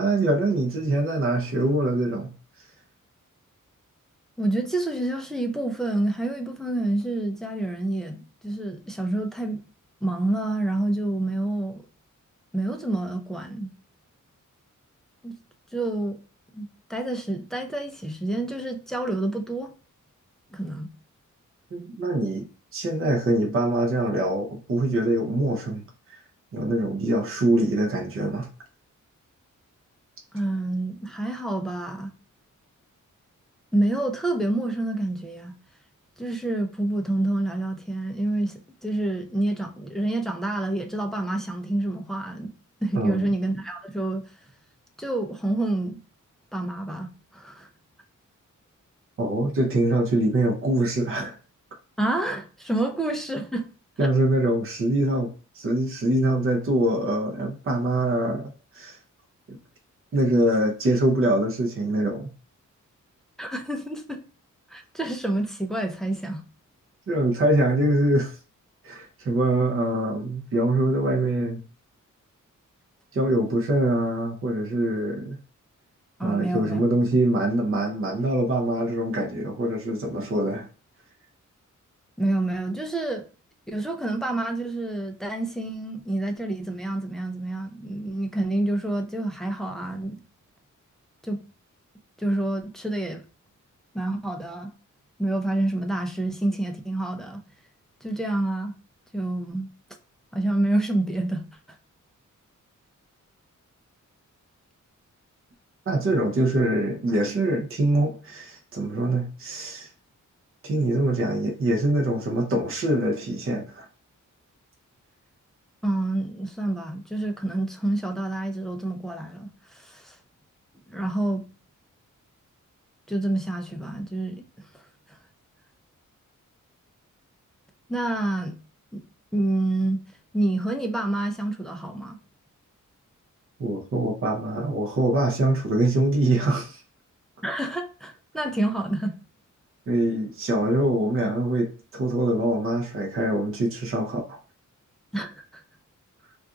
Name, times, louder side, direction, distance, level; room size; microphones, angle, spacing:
voice 1, 0.0-2.3 2.6-2.7 21.7-22.4 22.7-25.8 26.1-26.2 26.5-28.5 42.9-43.3 49.2-51.4 54.0-59.0 59.5-59.6 60.1-62.3 67.1-68.4 68.8-71.6 73.1-75.4 76.2-80.7 105.9-109.9 110.6-113.9 133.6-136.8 139.9-144.4, right 1 dB, 45° right, 0.6 m, -24 dB
voice 2, 4.4-9.6 10.0-11.8 12.5-13.7 15.2-15.3 15.7-16.2 16.5-19.7 20.5-20.9 30.3-32.1 33.7-35.6 36.2-42.5 42.8-44.2 45.0-46.0 46.5-47.7 52.0-53.6 63.4-64.2 64.7-66.4 76.2-76.8 82.2-83.3 83.7-90.2 91.2-91.4 92.2-93.2 93.9-94.7 95.2-97.4 98.0-98.7 99.1-99.7 100.3-101.5 115.8-120.2 120.9-121.5 123.1-124.7 125.1-125.2 127.9-128.6 128.9-129.0 129.3-130.0 130.3-132.2 137.4-139.2 145.1-145.6, right 1 dB, ahead, 0.4 m, -28 dB
2.4 x 2.4 x 3.8 m
wide cardioid pair, 160°, 31 cm